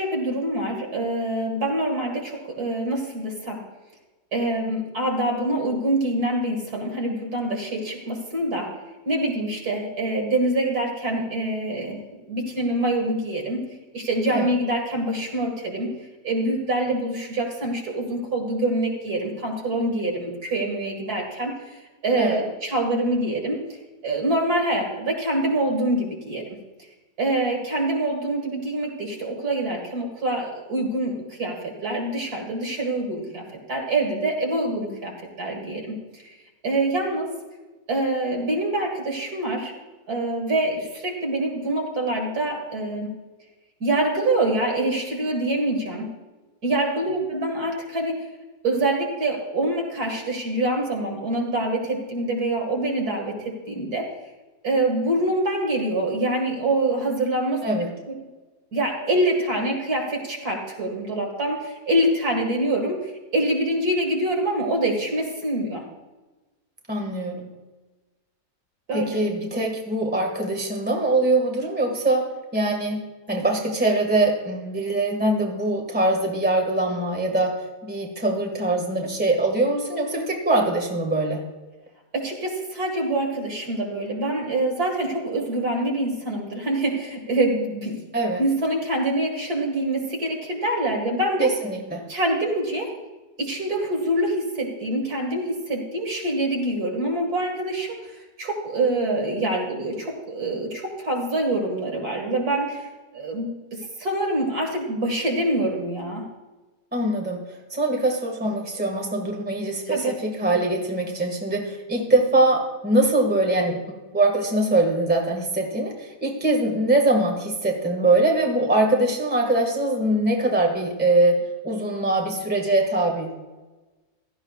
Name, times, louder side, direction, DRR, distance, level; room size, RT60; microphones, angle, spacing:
voice 1, 0.0-3.6 4.3-8.7 9.1-12.0 12.3-13.6 13.9-15.9 16.2-21.5 22.0-23.6 24.0-26.4 27.2-36.2 36.6-37.3 37.9-39.7 40.1-43.1 43.8-46.1 46.6-48.3 48.6-54.1 54.6-57.6 58.1-58.2 58.7-63.0 63.3-65.8 68.9-69.1 82.1-88.0 88.4-91.5 92.1-92.9 93.4-102.9 103.1-106.2 109.9-110.2, right 1 dB, 65° right, 1 dB, 2.6 m, -25 dB
voice 2, 66.9-67.5 68.9-72.3 72.5-73.0 73.3-77.5 77.8-81.4 88.1-88.4 91.4-92.0 106.9-107.4 107.7-113.8 114.1-121.4 121.6-123.3, right 2 dB, 5° right, 0 dB, 1.8 m, -22 dB
16.0 x 13.0 x 2.4 m, 1.2 s
omnidirectional pair, 1.7 m